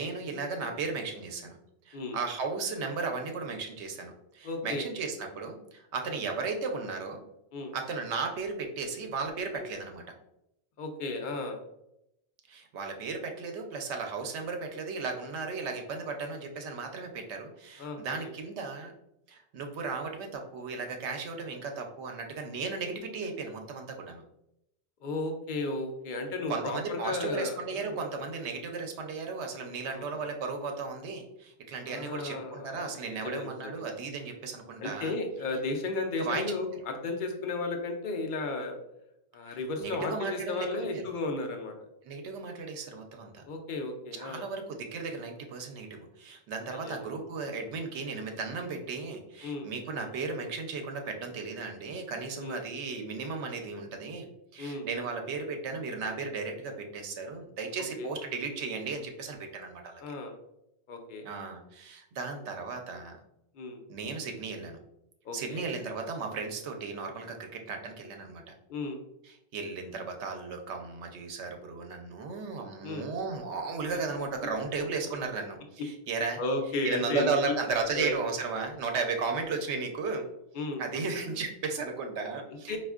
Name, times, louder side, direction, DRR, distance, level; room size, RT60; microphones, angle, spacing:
voice 1, 0.0-1.6 1.9-7.2 7.7-10.0 12.5-18.9 19.3-24.2 26.5-35.1 36.2-36.5 39.5-41.0 42.0-43.4 44.2-60.0 61.2-63.2 63.9-64.8 65.3-68.5 69.2-76.4 76.8-80.3 80.8-82.8, right 4 dB, 75° right, 4 dB, 0.9 m, -35 dB
voice 2, 4.4-4.9 6.0-6.1 7.5-7.8 10.8-11.6 17.8-18.3 25.0-28.0 29.8-30.1 31.9-33.8 34.8-38.8 39.3-41.7 43.5-44.5 46.7-47.2 49.4-49.7 52.4-52.6 54.6-54.9 57.8-58.1 60.0-60.3 60.9-61.3 63.5-63.8 65.2-65.6 68.7-69.0 72.8-73.0 76.4-77.3 77.9-78.2 79.3-79.6 80.5-80.8 82.7-82.8, left 2 dB, 55° left, 4 dB, 0.6 m, -34 dB
4.2 x 2.4 x 2.3 m, 0.83 s
omnidirectional pair, 1.2 m